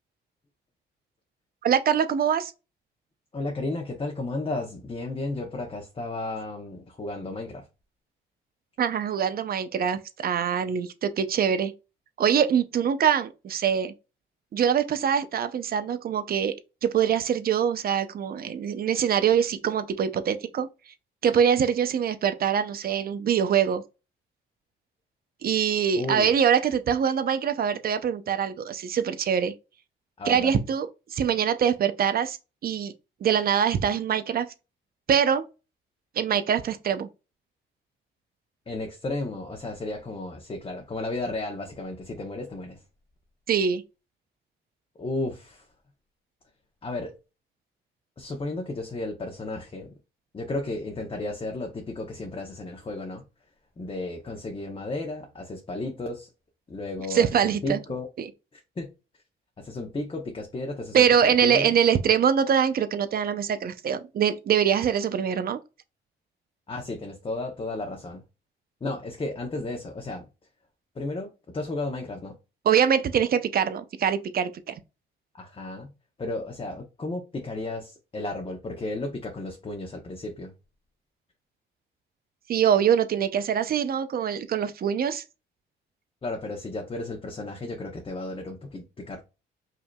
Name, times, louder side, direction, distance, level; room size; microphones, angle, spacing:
voice 1, 1.6-2.5 8.8-11.7 12.2-13.9 14.5-16.5 16.8-20.7 21.2-23.8 25.4-29.5 30.3-32.4 32.6-32.9 33.2-34.5 35.1-35.4 36.2-37.1 43.5-43.8 57.1-57.8 60.9-65.6 72.7-74.7 82.5-85.2, right 8 dB, 50° right, 0.6 m, -24 dB
voice 2, 3.3-7.7 25.9-26.3 30.2-30.6 38.7-42.8 45.0-45.7 46.8-47.2 48.2-49.9 50.3-53.2 53.8-56.3 56.7-58.1 58.5-58.9 59.6-61.8 66.7-68.2 68.8-70.3 70.9-72.4 75.4-75.9 76.2-80.5 86.2-89.2, left 2 dB, 25° left, 0.9 m, -33 dB
5.1 x 2.8 x 2.2 m
cardioid pair, 90°, 20 cm